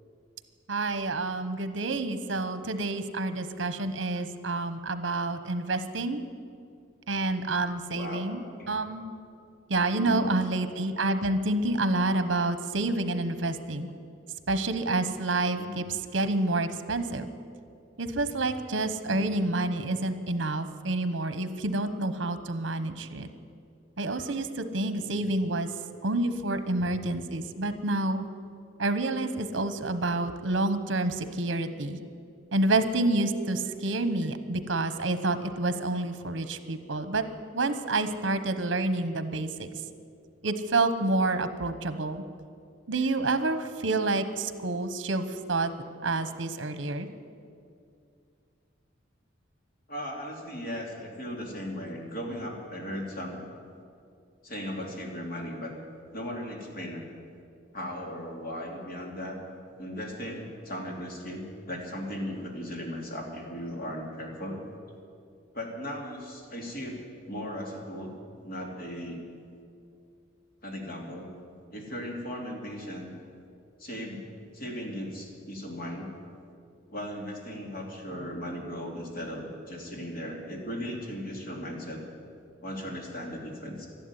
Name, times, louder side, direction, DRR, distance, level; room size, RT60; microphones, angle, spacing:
voice 1, 0.7-6.2 7.1-8.4 8.7-9.1 9.7-13.9 14.5-15.8 16.1-17.3 18.0-23.3 24.0-25.7 26.0-28.2 28.8-32.0 32.5-37.2 37.5-39.7 40.4-42.2 42.9-45.7 46.0-47.1, right 2 dB, 70° right, 11 dB, 1.0 m, -28 dB
voice 2, 7.9-8.3 8.6-8.7 10.0-10.3 15.6-15.7 19.0-19.3 25.0-25.3 49.9-53.4 54.4-55.7 56.1-57.0 57.7-59.4 59.8-64.6 65.5-68.1 68.4-69.2 70.6-71.3 71.7-73.1 73.8-74.3 74.5-76.1 76.9-82.0 82.6-83.9, equal, 50° left, 0 dB, 2.8 m, -37 dB
12.5 x 12.0 x 9.8 m, 2.4 s
head